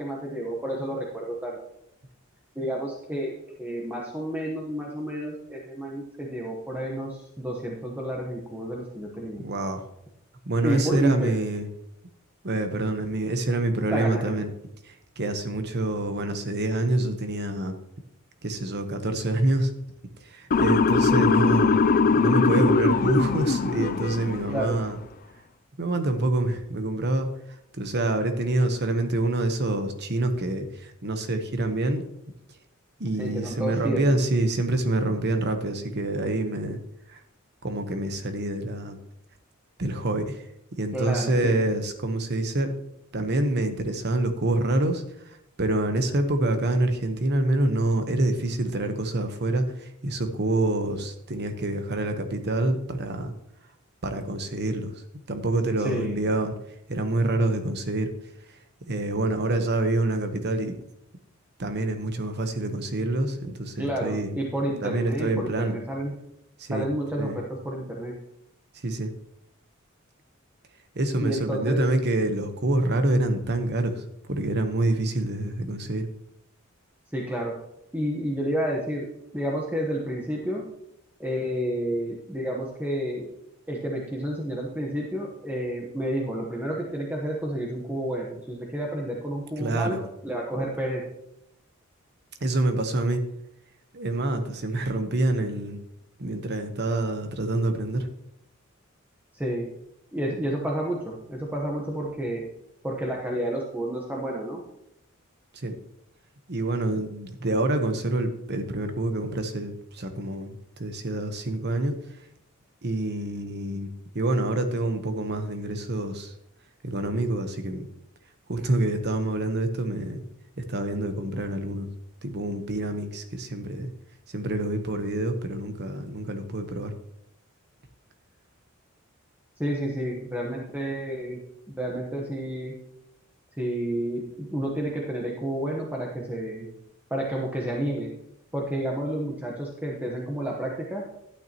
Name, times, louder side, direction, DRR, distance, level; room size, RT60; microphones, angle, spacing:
voice 1, 0.0-1.6 2.5-9.4 10.6-11.3 13.9-14.4 24.5-24.8 33.2-34.2 40.9-41.6 55.8-56.1 63.8-66.1 66.7-68.2 71.2-71.8 77.1-77.5 77.9-80.6 81.2-83.3 83.7-91.0 99.3-99.7 100.1-102.4 102.8-104.6 129.6-131.4 131.7-132.7 133.6-136.7 137.1-138.1 138.5-141.0, right 1 dB, 10° right, -2 dB, 1.1 m, -30 dB
voice 2, 9.4-9.8 10.4-11.7 12.4-14.5 14.8-17.7 18.4-19.7 20.2-21.8 22.1-25.0 25.8-27.3 27.7-32.0 33.0-36.8 37.1-37.2 37.6-39.0 39.8-40.4 40.8-42.7 43.1-53.3 54.0-54.9 55.3-56.5 56.9-58.1 58.8-60.7 61.6-64.4 64.8-65.8 66.6-66.9 67.2-67.4 68.8-69.1 70.9-76.1 89.6-90.0 92.4-93.2 93.9-95.8 96.2-98.1 105.6-105.8 106.5-112.0 112.8-113.9 114.1-116.3 116.8-117.9 118.5-120.2 120.6-121.9 122.2-123.9 124.3-126.9, right 2 dB, 55° right, 8 dB, 1.1 m, -26 dB
Motor vehicle (road) / Siren, 20.5-24.6, left 4 dB, 40° left, 0.4 m, -21 dB
11.5 x 9.0 x 3.0 m, 0.80 s
head